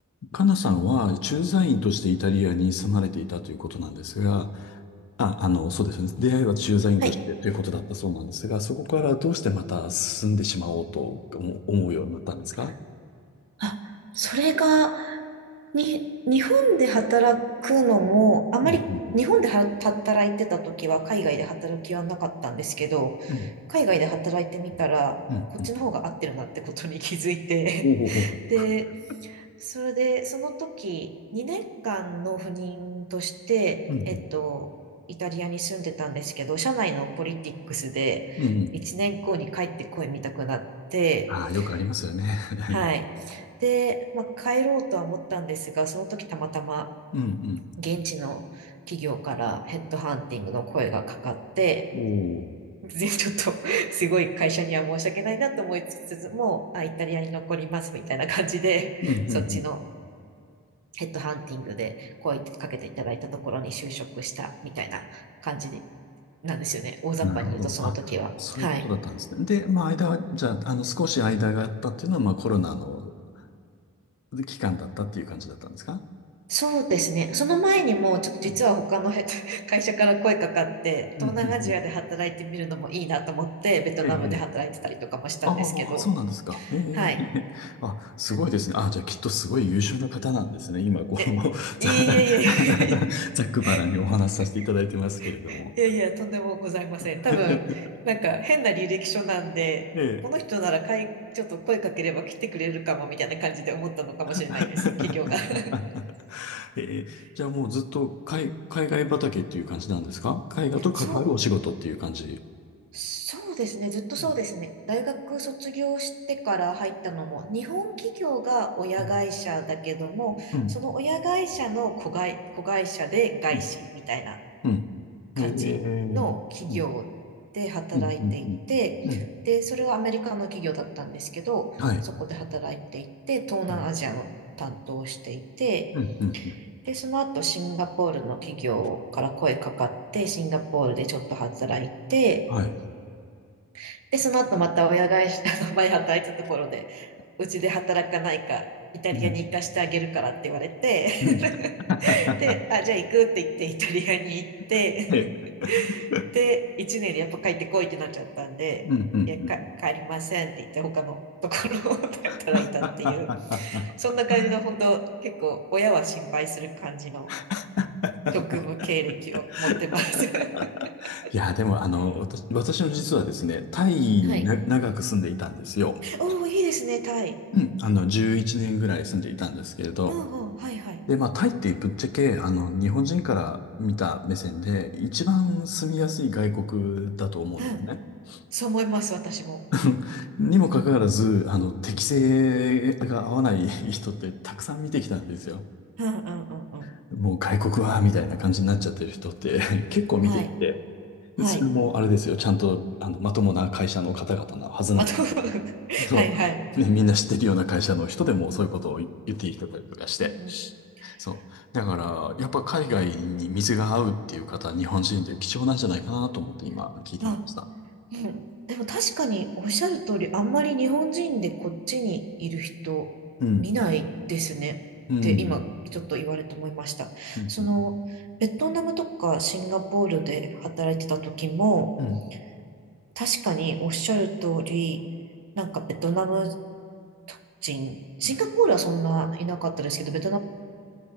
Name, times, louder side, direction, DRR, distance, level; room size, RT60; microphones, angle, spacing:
voice 1, 0.3-4.8 5.2-12.7 18.9-19.0 23.3-23.4 25.3-25.7 27.8-28.4 33.9-34.2 38.4-38.7 41.3-42.9 47.1-47.6 51.9-52.5 59.0-59.6 67.2-67.9 68.4-73.1 74.3-76.0 78.4-78.5 81.2-81.7 84.0-84.4 85.5-95.7 97.0-97.6 99.9-100.2 104.3-106.0 106.3-112.4 114.2-114.3 119.0-119.1 120.5-120.7 123.5-123.6 124.6-124.8 125.4-126.2 126.7-126.8 127.9-128.6 129.0-129.2 131.8-132.0 133.7-133.8 135.9-136.6 142.5-142.7 149.1-149.3 151.2-151.4 151.9-152.5 155.1-155.3 155.6-156.2 158.8-159.5 162.3-163.9 164.3-164.6 167.3-168.9 169.5-170.6 171.0-176.0 177.5-180.2 181.1-188.0 188.3-188.4 189.7-195.6 196.8-200.8 201.4-205.1 206.0-206.3 206.8-210.7 211.0-217.4 223.4-223.7 225.1-225.6 227.4-227.7 232.0-232.2, left 5 dB, 70° left, 12 dB, 0.4 m, -26 dB
voice 2, 14.1-15.2 15.7-18.9 19.1-23.4 23.7-25.2 25.6-28.9 29.2-34.7 35.1-38.5 38.7-41.7 42.7-46.9 47.8-48.4 48.9-51.9 52.8-59.8 60.9-65.8 66.4-68.9 76.5-86.1 86.6-87.2 88.3-88.4 91.2-91.3 91.8-93.0 93.6-93.8 95.2-97.6 98.0-99.9 100.2-104.7 105.1-105.7 111.0-111.2 112.9-124.4 125.4-125.8 126.1-127.1 127.5-129.0 129.5-131.8 132.2-134.3 134.6-135.9 136.3-136.4 136.9-142.5 143.7-147.1 147.4-148.7 148.9-151.7 152.0-155.3 155.7-156.1 156.3-158.9 159.3-163.3 163.5-167.3 168.3-170.7 171.2-171.3 174.2-174.4 176.0-177.4 180.1-181.0 187.6-187.8 188.5-189.6 196.0-196.9 200.2-200.5 201.4-201.6 204.9-206.6 210.2-210.5 217.2-217.4 218.1-223.2 223.6-224.8 225.2-225.6 225.9-228.0 228.4-231.9 233.2-235.0 235.6-236.6 237.3-237.4 237.6-240.4, right 5 dB, 85° right, 10 dB, 0.5 m, -26 dB
17.0 x 6.6 x 3.4 m, 2.3 s
head